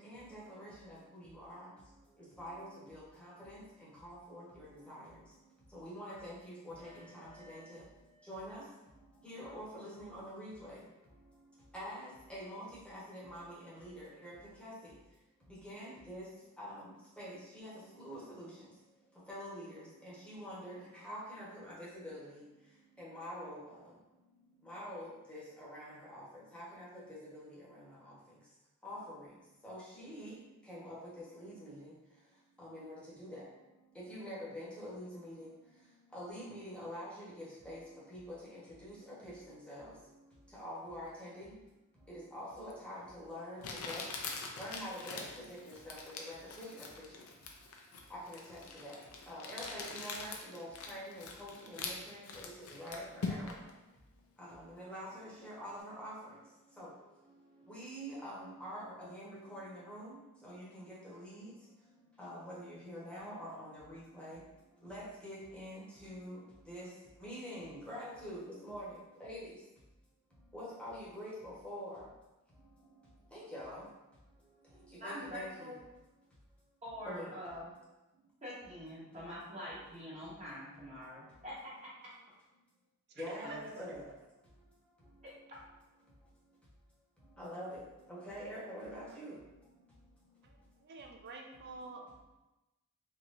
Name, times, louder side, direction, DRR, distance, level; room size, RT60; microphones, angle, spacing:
voice 1, 0.0-1.7 2.4-5.2 5.7-7.8 8.3-8.6 9.2-10.8 11.7-14.7 15.5-16.3 16.6-18.5 19.3-22.4 23.0-23.9 24.6-28.1 28.8-29.3 29.6-30.4 30.7-31.9 32.6-33.4 33.9-35.5 36.1-37.8 38.1-39.9 40.6-41.5 42.1-44.0 44.5-46.9 48.1-49.0 49.3-53.5 54.4-56.3 56.8-56.9 57.7-61.5 62.2-64.4 64.8-66.9 67.2-69.5 70.5-72.0 73.3-73.8 75.0-75.7 77.0-77.3 83.2-84.1 87.4-87.8 88.1-89.4, equal, 5° left, -8 dB, 1.1 m, -46 dB
sound 1, 6.8-8.6 8.9-9.0, equal, 30° left, 0.7 m, -60 dB
Crumpling crinkling, 42.7-42.8 43.6-53.7, left 4 dB, 75° left, 0.5 m, -43 dB
voice 2, 75.0-75.8 76.8-77.7 78.4-81.7 83.4-83.8 85.2-85.3, equal, 30° right, -9 dB, 1.3 m, -45 dB
voice 3, 83.1-83.8 90.4-92.3, right 3 dB, 50° right, 3 dB, 0.5 m, -49 dB
3.7 x 3.1 x 2.5 m, 1.0 s
head